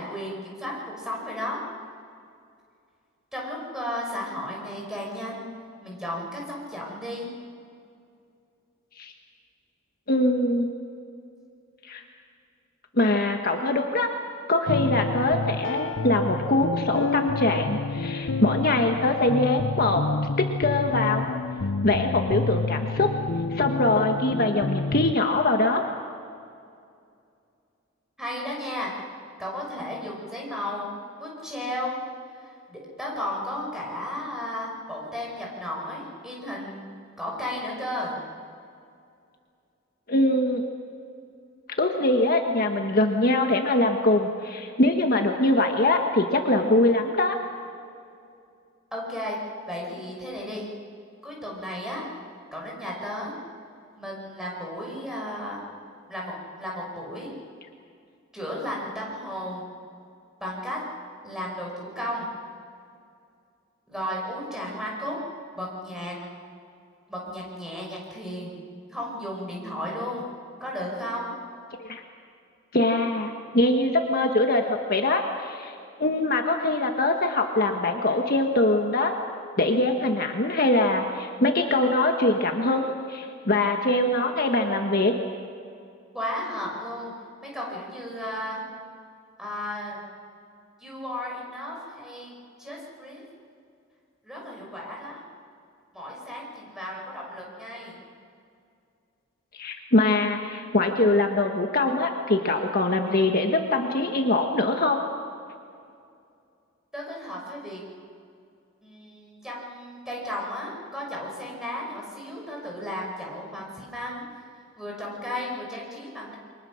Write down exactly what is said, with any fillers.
quyền kiểm soát cuộc sống vậy đó. Trong lúc uh, xã hội ngày càng nhanh, mình chọn cách sống chậm đi. Ừ. Mà cậu nói đúng đó. Có khi là tớ sẽ làm một cuốn sổ tâm trạng. Mỗi ngày tớ sẽ dán một sticker vào, vẽ một biểu tượng cảm xúc, xong rồi ghi vài dòng nhật ký nhỏ vào đó. Hay đó nha. Cậu có thể dùng giấy màu, bút gel. Tớ còn có cả bộ tem nhập nổi, in hình cỏ cây nữa cơ. Ừ, ước gì á nhà mình gần nhau để mà làm cùng. Nếu như mà được như vậy á thì chắc là vui lắm đó. Ok, vậy thì thế này đi. Cuối tuần này á, cậu đến nhà tớ, mình làm buổi uh, làm một làm một buổi chữa lành tâm hồn bằng cách làm đồ thủ công, rồi uống trà hoa cúc, bật nhạc, bật nhạc nhẹ, nhạc thiền, không dùng điện thoại luôn, có được không? Chà, nghe như giấc mơ giữa đời thật vậy đó. Ừ, Mà có khi là tớ sẽ học làm bản gỗ treo tường đó, để dán hình ảnh hay là mấy cái câu nói truyền cảm hứng và treo nó ngay bàn làm việc. Quá hợp luôn. Mấy câu kiểu như uh, uh, you are enough hay just breathe rất là hiệu quả đó. Mỗi sáng nhìn vào là có động lực ngay. Mà ngoại trừ làm đồ thủ công á thì cậu còn làm gì để giúp tâm trí yên ổn nữa không? Tớ kết hợp với việc ừm, chăm cây trồng á, có chậu sen đá nhỏ xíu, tớ tự làm chậu bằng xi măng, vừa trồng cây vừa trang trí bằng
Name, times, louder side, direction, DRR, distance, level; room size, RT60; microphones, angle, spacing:
voice 1, 0.0-1.6 3.3-5.4 5.8-7.2 28.2-28.9 29.4-30.9 31.2-32.0 32.4-36.9 37.2-38.2 48.9-49.4 49.7-50.7 51.2-52.1 52.5-53.4 53.9-55.6 56.1-57.4 58.3-59.6 60.4-60.8 61.2-62.3 63.9-65.2 65.5-66.1 67.1-68.5 68.9-70.2 70.6-71.3 86.1-87.1 87.4-88.6 89.4-90.0 90.8-93.2 94.2-95.2 95.9-98.0 106.9-107.8 108.8-114.2 114.8-116.4, left 1 dB, 5° right, -3 dB, 6.0 m, -34 dB
voice 2, 10.1-10.7 11.9-12.0 12.9-14.1 14.5-20.0 20.4-21.2 21.8-23.1 23.5-25.8 40.1-40.6 41.8-47.3 71.8-72.0 72.7-79.1 79.6-85.1 99.5-105.0, left 2 dB, 50° left, 3 dB, 1.4 m, -23 dB
sound 1, 14.7-25.1, left 3 dB, 70° left, 0.7 m, -29 dB
28.5 x 23.5 x 6.5 m, 2.4 s
head